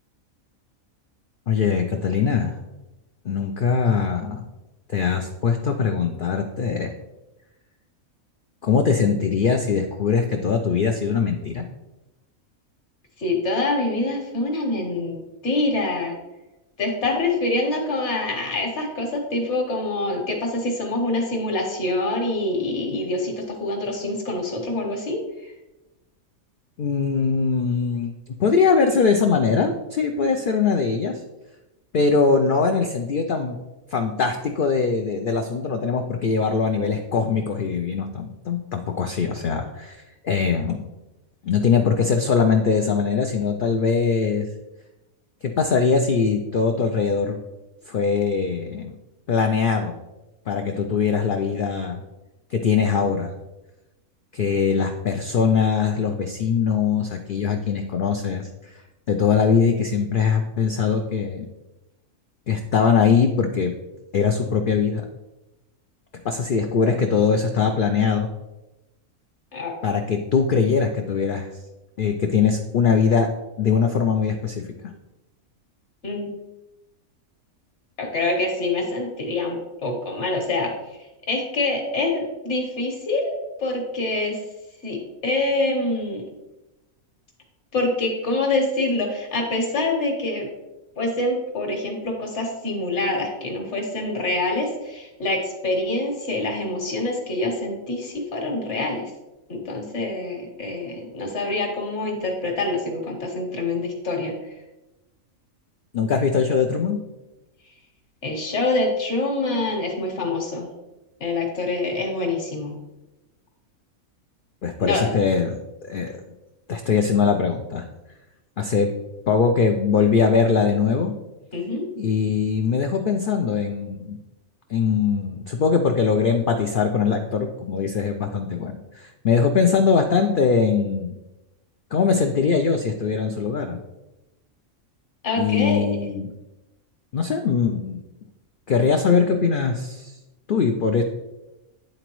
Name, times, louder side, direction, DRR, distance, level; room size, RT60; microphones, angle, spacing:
voice 1, 1.5-2.6 3.2-4.4 4.9-6.9 8.6-11.6 26.8-28.1 28.4-31.2 31.9-33.6 33.9-40.8 41.4-44.5 45.4-47.4 47.9-48.9 49.3-50.0 50.5-52.0 52.5-53.3 54.3-58.7 59.1-61.5 62.5-63.7 64.1-65.0 66.2-68.3 69.8-71.5 72.0-73.3 73.6-74.6 105.9-107.0 114.6-116.1 116.7-117.9 118.6-118.9 119.3-121.1 122.0-124.2 124.7-131.2 131.9-133.8 135.4-136.3 137.1-138.0 138.7-140.1 140.5-141.0, left 5 dB, 70° left, 4 dB, 0.5 m, -21 dB
voice 2, 13.2-16.2 16.8-25.5 69.5-69.7 76.0-76.3 78.0-83.3 83.6-84.4 84.8-86.2 87.7-90.5 91.0-99.1 99.5-104.3 108.2-110.7 111.2-112.7 114.8-115.0 121.5-121.9 135.2-135.9, left 2 dB, 55° left, 1 dB, 1.6 m, -25 dB
10.0 x 3.9 x 3.0 m, 1.0 s
omnidirectional pair, 1.5 m